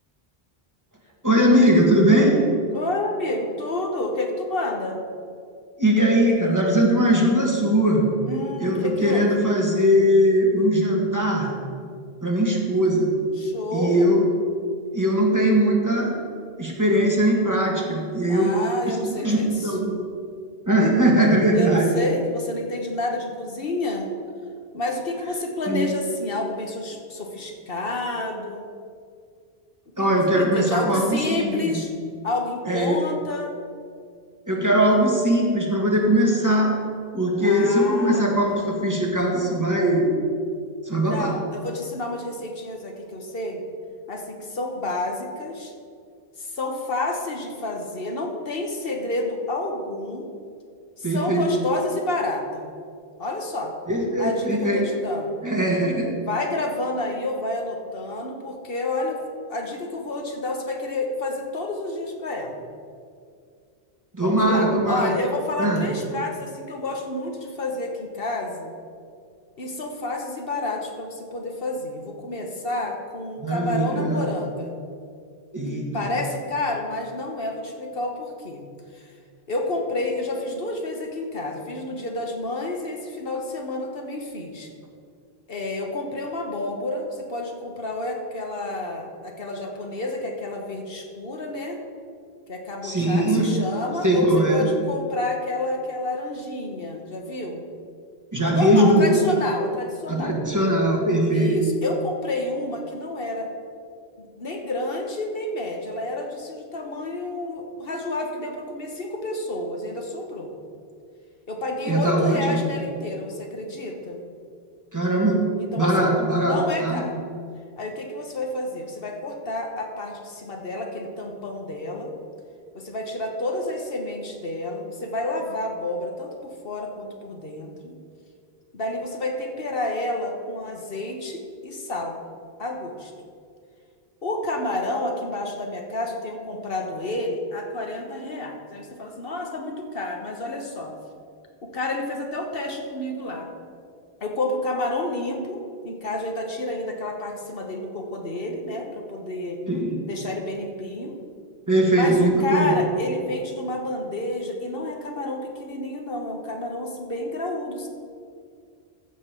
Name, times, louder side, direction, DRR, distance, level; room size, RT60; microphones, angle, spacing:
voice 1, 1.2-2.4 5.8-8.1 8.6-11.5 12.2-13.1 13.7-14.2 14.9-16.1 16.6-18.5 18.9-20.0 20.7-21.9 25.7-25.9 30.0-31.8 32.6-33.0 34.5-36.7 37.1-40.1 40.9-41.3 51.0-51.4 53.9-54.8 55.4-56.1 64.1-65.1 65.6-65.8 73.4-74.3 75.5-76.1 92.8-93.5 94.0-94.7 98.3-99.3 100.1-101.6 111.9-112.6 114.9-115.4 115.8-117.0 149.7-150.0 151.7-152.7, right 1 dB, 15° right, -2 dB, 1.8 m, -20 dB
voice 2, 2.7-5.0 8.2-9.5 13.4-14.1 18.3-19.7 21.5-24.1 24.7-28.7 30.0-31.9 32.2-33.5 37.4-38.2 38.5-38.7 41.0-43.6 44.1-45.7 46.4-50.3 51.0-52.7 53.2-53.7 54.2-55.4 56.2-59.2 59.5-62.6 64.2-68.7 69.6-74.8 75.9-78.7 78.9-79.1 79.5-84.7 85.5-91.8 92.5-97.6 98.4-100.3 101.3-103.5 104.2-110.5 111.5-114.2 115.6-116.1 116.4-117.2 117.8-122.1 122.7-128.0 128.7-132.2 132.6-133.1 134.2-140.9 141.6-143.5 144.2-149.6 150.1-151.1 151.9-157.9, left 2 dB, 65° left, 3 dB, 1.4 m, -29 dB
14.5 x 5.5 x 6.8 m, 2.3 s
omnidirectional pair, 1.0 m